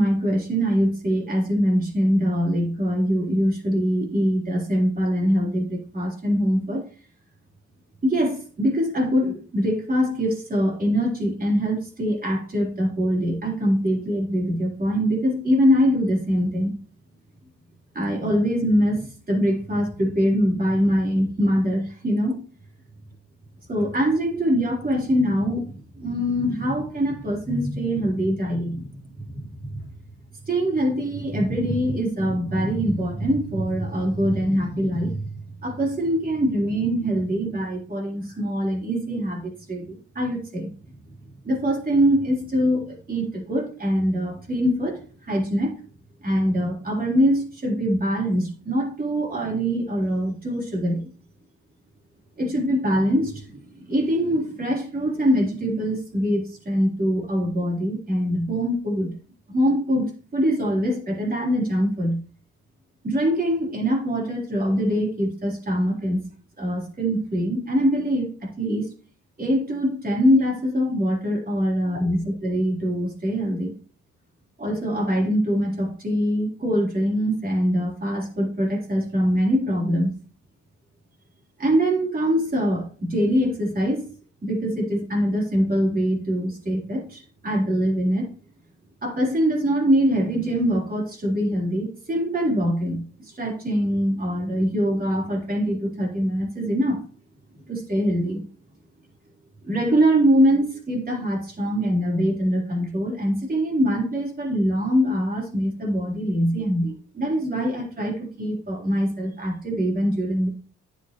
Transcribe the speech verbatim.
My question, I would say, as you mentioned, uh, like uh, you usually eat a simple and healthy breakfast and home food. Yes, because a good breakfast gives uh, energy and helps stay active the whole day. I completely agree with your point because even I do the same thing. I always miss the breakfast prepared by my mother, you know. So, answering to your question now, mm, how can a person stay healthy daily? Staying healthy every day is uh, very important for a good and happy life. A person can remain healthy by following small and easy habits daily, I would say. The first thing is to eat good and uh, clean food, hygienic, and uh, our meals should be balanced, not too oily or uh, too sugary. It should be balanced. Eating fresh fruits and vegetables gives strength to our body, and home cooked home cooked food is always better than the junk food. Drinking enough water throughout the day keeps the stomach and uh, skin clean, and I believe at least eight to ten glasses of water are uh, necessary to stay healthy. Also, avoiding too much of tea, cold drinks, and uh, fast food protects us from many problems. And then comes uh, daily exercise because it is another simple way to stay fit. I believe in it. A person does not need heavy gym workouts to be healthy. Simple walking, stretching, or uh, yoga for twenty to thirty minutes is enough to stay healthy. Regular movements keep the heart strong and the weight under control, and sitting in one place for long hours makes the body lazy and weak. That is why I try to keep uh, myself active even during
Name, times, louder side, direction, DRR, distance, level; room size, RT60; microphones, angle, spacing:
voice 1, 0.0-6.8 8.0-16.7 17.9-22.4 23.7-29.8 30.4-35.2 35.6-40.7 41.4-45.7 46.2-51.1 52.4-59.1 59.5-62.2 63.0-66.2 66.6-68.9 69.4-73.7 74.6-80.1 81.6-84.1 84.4-88.3 89.0-97.0 97.7-98.4 99.6-110.5, equal, 30° right, -1 dB, 3.9 m, -23 dB
10.0 x 8.3 x 3.1 m, 0.41 s
cardioid pair, 90°, 30 cm